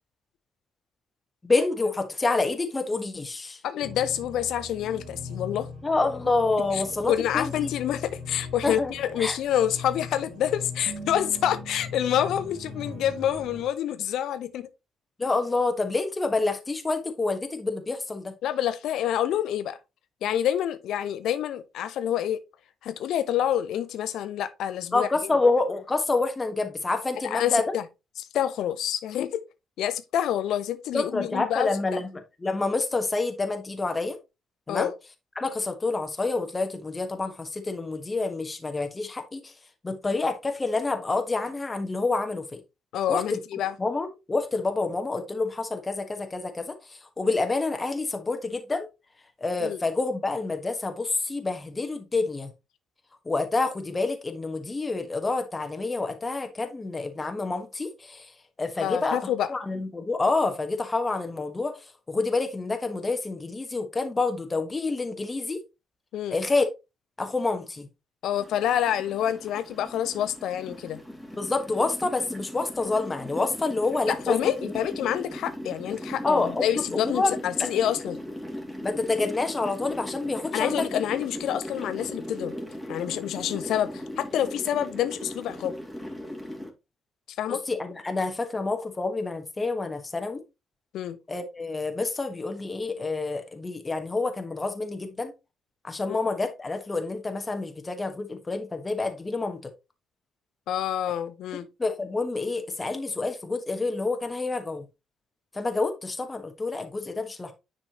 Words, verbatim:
بنج وحطيتيه على ايدك ما تقوليش. قبل الدرس بربع ساعه عشان يعمل تاثير والله. يا الله كنا وصلاتك عارفه انت منتي. الم... واحنا ماشيين ماشيين انا واصحابي على الدرس نوزع المرهم، نشوف مين جاب مرهم الماضي نوزعه علينا. يا الله، طب ليه انت ما بلغتيش والدك ووالدتك باللي بيحصل ده؟ لا بلغتها ايه، انا اقول لهم ايه بقى؟ يعني دايما يعني دايما عارفه اللي هو ايه، هتقولي هيطلعوا انت مثلا لا اه، الاسبوع قصه الجاي. وهو- وقصه واحنا نجبس، عارفه انت انا المبدأ ده. سبتها سبتها وخلاص يعني. يا سبتها والله، سبت اللي يقول شكرا. انت يقول عارفه بقى لما وسبتها. لما لما مستر سيد ده مد ايده عليا، تمام، اه. انا كسرت له العصايه وطلعت المديره. طبعا حسيت ان المديره مش ما جابتليش حقي بالطريقه الكافيه اللي انا ابقى قاضي عنها عن اللي هو عمله فيا. اه رحت عملتي ايه لبابا بقى؟ وماما رحت لبابا وماما قلت لهم حصل كذا كذا كذا كذا. وبالامانه انا اهلي سبورت جدا. آه، مم. فجوهم بقى المدرسه، بصي بهدلوا الدنيا. وقتها خدي بالك ان مدير الاداره التعليميه وقتها كان ابن عم مامتي. فجه بقى فخافوا تحرر بقى. عن الموضوع. اه فجه تحرر عن الموضوع. وخدي بالك ان ده كان مدرس انجليزي، وكان برضه توجيه الانجليزي آه، مم. خالد اخو مامتي. اه فلا لا اللي هو انت معاكي بقى خلاص واسطه يعني وكده. بالظبط واسطه، بس مش واسطه ظالمه، يعني واسطه اللي هو لا لا اظبط. فهماكي فهماكي، ما عندك حق يعني، عندك حق. هو اه المدرس اظبط يضربني بس- على امورك. اساس ايه اصلا؟ ما تتجناش على طالب عشان بياخدش انا عايزه اقول لك، عندك. انا عندي مشكله اصلا مع الناس اللي بتضرب، يعني مش مش عشان سبب، حتى لو في سبب ده مش اسلوب عقاب. انت فاهمه؟ بصي انا انا فاكره موقف عمري ما هنساه وانا في ثانوي. امم. آه، آه، مستر بيقول لي ايه، آه، بي يعني هو كان متغاظ مني جدا عشان ماما جت قالت له ان انت مثلا مش بتراجع الجزء الفلاني، فازاي بقى تجيبي لي مامتك. اه. امم. فالمهم ايه، سالني سؤال في جزء غير اللي هو كان هيراجعه. فما جاوبتش طبعا، قلت له لا الجزء ده مش له.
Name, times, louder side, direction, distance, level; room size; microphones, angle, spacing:
voice 1, 1.4-3.6 5.8-7.7 8.6-8.9 9.2-9.4 15.2-18.3 24.9-27.8 30.9-34.2 34.7-34.9 35.3-39.5 39.8-42.6 43.1-43.4 43.8-48.9 49.4-52.5 53.2-58.3 58.6-59.2 59.5-65.6 66.3-66.6 67.2-67.9 71.4-74.7 76.2-77.3 77.6-77.7 78.8-81.0 87.5-90.4 91.3-95.3 95.8-99.6 101.8-104.9 105.5-107.5, left 3 dB, 25° left, 1.3 m, -28 dB
voice 2, 3.6-5.7 6.7-14.7 18.4-19.8 20.2-22.4 22.8-25.1 27.3-27.8 28.2-29.4 29.8-31.7 34.7-35.0 42.9-43.7 49.6-49.8 58.8-59.5 66.1-66.4 68.2-71.0 74.1-78.2 80.5-82.5 82.9-85.7 87.4-87.6 90.9-91.2 96.1-96.2 100.7-101.7, left 10 dB, 60° left, 0.7 m, -27 dB
Cave temple - atmo orchestral drone thriller, 3.8-13.6, left 3 dB, 45° right, 2.6 m, -40 dB
sound 1, 68.3-86.7, left 1 dB, ahead, 2.2 m, -38 dB
9.9 x 4.3 x 2.9 m
figure-of-eight pair, 40°, 0 cm